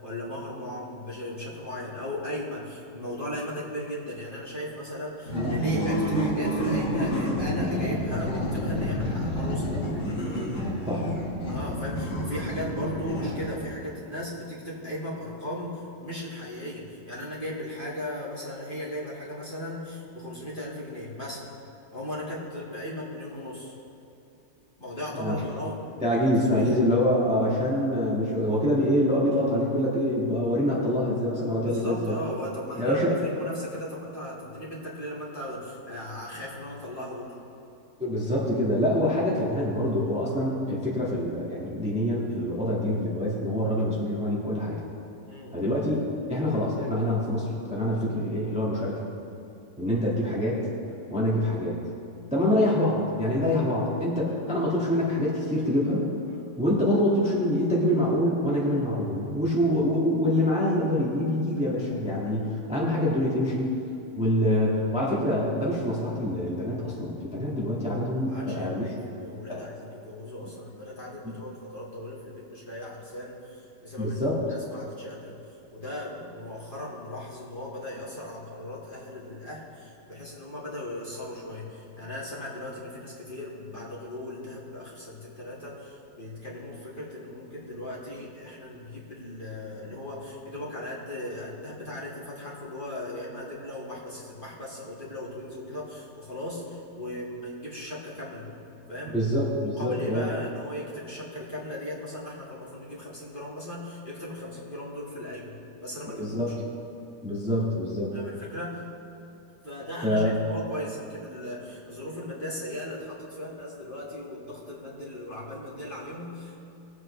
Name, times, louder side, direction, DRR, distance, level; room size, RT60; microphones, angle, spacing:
voice 1, 0.0-9.6 11.5-21.5 21.9-23.7 24.8-26.8 31.6-37.4 45.2-45.7 52.4-52.6 53.4-53.6 56.3-56.4 58.7-58.9 59.4-59.8 68.3-75.3 75.7-98.5 98.9-99.2 99.6-106.5 108.1-108.8 109.6-116.6, left 1 dB, 30° left, -7 dB, 2.1 m, -37 dB
sound 1, 5.3-13.8, equal, 45° left, 1.9 m, -29 dB
voice 2, 26.0-32.1 32.8-33.2 38.0-44.8 45.5-46.0 46.3-49.0 49.8-50.7 51.1-51.8 52.3-56.1 56.6-63.7 64.2-68.8 69.5-69.6 71.2-71.3 74.0-74.4 99.1-100.3 106.1-106.5 107.2-108.1 110.0-110.3, left 1 dB, 5° right, -6 dB, 1.8 m, -25 dB
21.0 x 8.1 x 3.3 m, 2.8 s
omnidirectional pair, 1.9 m